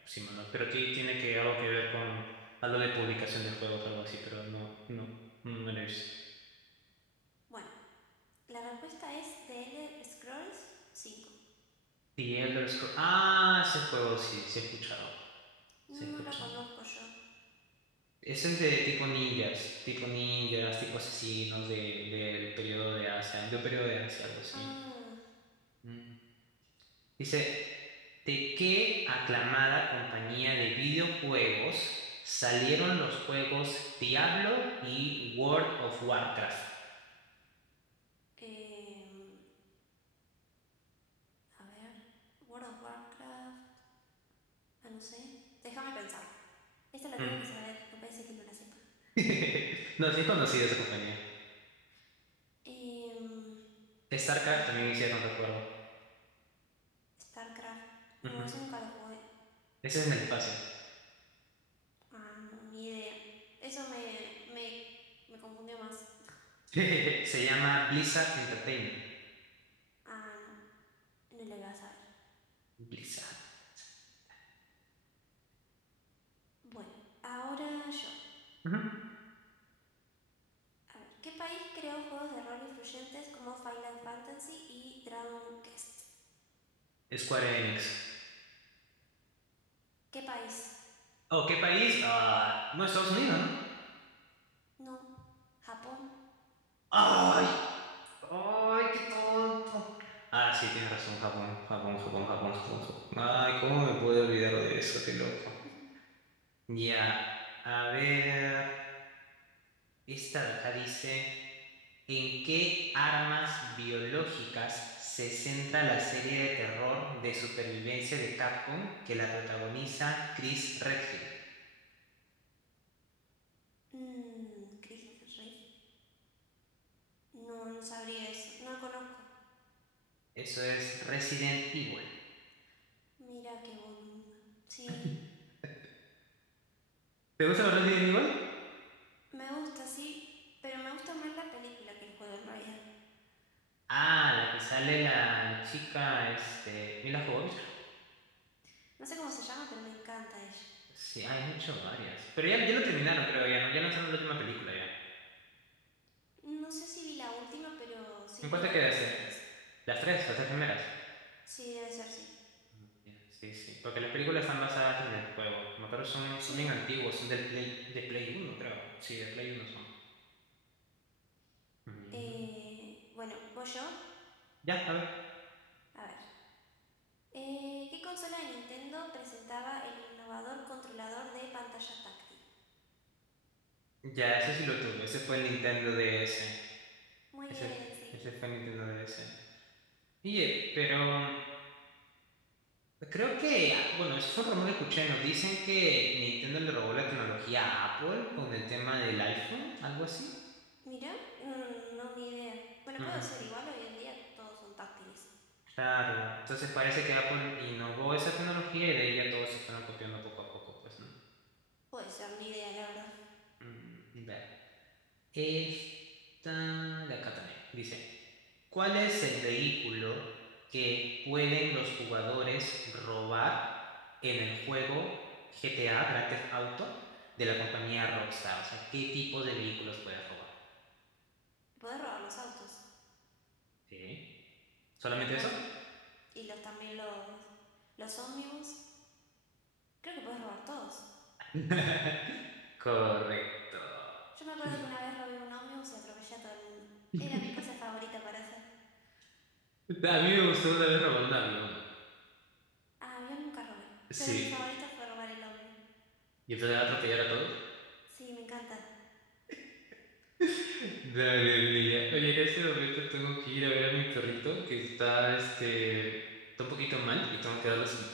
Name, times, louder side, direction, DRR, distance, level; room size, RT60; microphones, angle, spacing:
voice 1, 0.1-2.2 2.6-5.1 5.4-6.0 12.2-15.1 18.3-24.7 25.8-26.0 27.2-27.7 28.3-31.9 32.2-36.6 47.2-47.3 49.2-51.2 54.1-55.6 58.4-58.5 59.8-60.5 66.7-68.9 72.9-73.3 78.6-78.8 87.1-87.9 91.3-93.5 96.9-97.5 98.3-105.3 106.7-107.1 107.6-108.7 110.1-111.2 112.1-121.3 130.4-132.1 134.9-135.0 137.4-138.3 143.9-147.7 150.9-154.9 158.5-159.1 159.9-160.8 163.1-163.2 163.4-169.8 171.9-172.2 174.6-175.0 184.0-186.5 187.5-187.7 188.4-189.3 190.2-190.5 190.7-191.3 193.1-200.3 203.0-203.3 205.8-210.2 210.8-211.1 213.6-214.4 215.3-215.8 216.4-218.0 218.7-220.2 220.7-221.0 221.3-223.5 224.2-225.1 225.5-226.9 227.4-230.5 233.9-234.2 235.0-235.5 241.5-242.4 242.8-243.4 243.7-244.2 244.6-244.8 247.1-247.4 249.9-251.8 254.1-254.4 256.5-257.5 260.4-266.1 266.6-268.0, right 2 dB, 70° right, 0 dB, 0.5 m, -33 dB
voice 2, 8.5-11.2 15.9-17.1 24.5-25.2 38.4-39.4 41.5-41.9 42.4-43.5 44.8-45.3 45.6-46.2 46.9-49.2 51.9-52.1 52.6-53.7 54.5-54.7 57.3-57.8 58.2-59.2 62.1-63.1 63.6-64.7 65.3-66.4 70.0-70.5 71.3-72.0 76.6-76.9 77.2-78.1 80.9-85.8 90.1-90.7 94.8-95.1 95.6-96.1 105.6-105.9 123.9-125.6 127.3-129.3 132.7-132.8 133.2-134.4 134.7-135.2 137.7-138.0 139.3-140.2 140.6-142.8 148.6-150.7 156.4-159.4 161.5-162.3 166.4-166.7 172.1-173.9 175.9-176.3 177.3-182.4 187.3-188.2 200.8-205.2 211.9-213.2 231.8-232.8 235.1-235.6 236.3-237.5 238.0-238.7 240.0-241.0 244.3-246.9 247.2-248.7 249.0-249.3 253.0-253.9 254.2-255.7 258.1-258.8, left 1 dB, 15° left, -1 dB, 0.7 m, -46 dB
5.9 x 3.7 x 4.7 m, 1.5 s
head